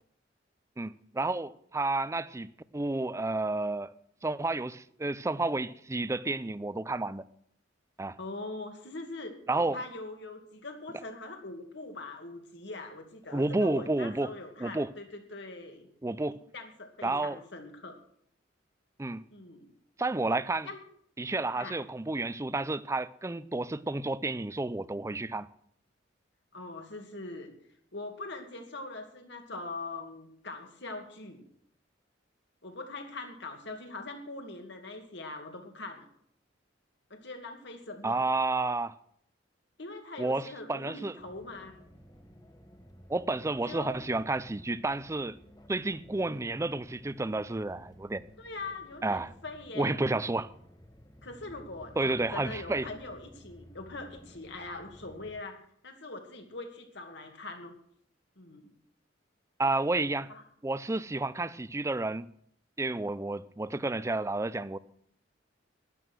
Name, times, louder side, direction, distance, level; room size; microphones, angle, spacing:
voice 1, 0.8-3.9 4.2-7.2 8.0-8.2 9.5-9.8 13.3-14.3 14.6-14.9 16.0-16.4 17.0-17.4 19.0-19.2 20.0-20.7 21.2-25.5 38.0-39.0 40.2-41.1 43.1-45.4 45.7-48.2 49.0-49.3 49.8-50.5 52.0-52.9 59.6-60.3 60.6-62.3 62.8-64.8, right 2 dB, 15° right, 0.5 m, -31 dB
voice 2, 8.2-9.4 9.7-15.9 16.5-18.0 19.3-19.7 20.6-20.8 21.6-21.8 26.5-27.5 27.9-31.4 32.6-36.1 37.1-38.2 39.8-41.7 43.7-44.1 48.4-50.0 51.2-55.6 55.8-57.7 58.4-58.7 60.3-60.4, left 2 dB, 65° left, 2.4 m, -42 dB
sound 1, 41.2-55.4, equal, 20° left, 1.4 m, -55 dB
12.5 x 11.0 x 6.3 m
head